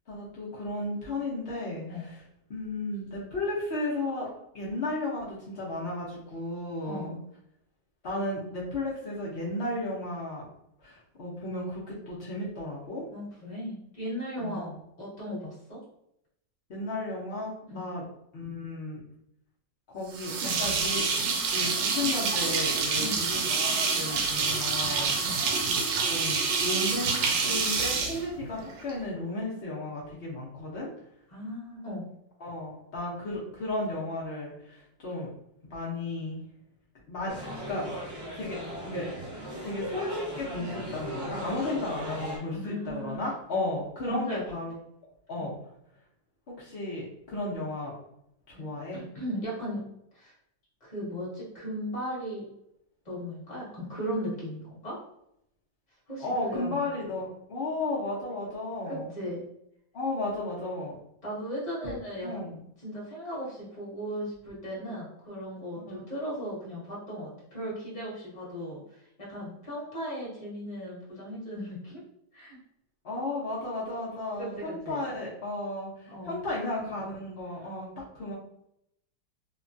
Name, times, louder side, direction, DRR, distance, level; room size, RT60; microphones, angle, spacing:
voice 1, 0.1-2.2 2.5-4.3 4.5-7.2 8.0-10.5 10.8-13.0 14.4-14.7 16.7-18.0 18.3-19.0 19.9-21.0 21.5-25.5 26.1-30.9 32.4-35.3 35.7-36.4 37.1-38.0 38.3-38.6 38.8-39.1 39.6-44.7 45.3-45.5 46.6-47.9 48.5-49.0 56.2-59.1 59.9-61.0 61.8-62.6 65.9-66.0 73.0-78.3, left 2 dB, 75° left, -6 dB, 0.5 m, -34 dB
voice 2, 6.8-7.2 13.1-15.8 17.7-17.8 23.0-23.2 25.2-25.4 31.3-32.0 42.5-43.2 44.1-44.4 45.4-45.5 48.5-48.6 48.9-49.9 50.1-50.3 50.8-52.4 53.0-55.0 56.1-56.8 58.9-59.4 61.2-62.5 62.8-68.8 69.2-72.0 72.3-72.6 74.4-75.0 76.1-76.4, equal, 25° left, -6 dB, 1.1 m, -37 dB
sound 1, 20.1-28.9, right 4 dB, 90° right, 1.3 m, -27 dB
sound 2, 37.3-42.4, equal, 5° right, 0.5 m, -38 dB
3.1 x 2.2 x 2.5 m, 0.77 s
omnidirectional pair, 2.0 m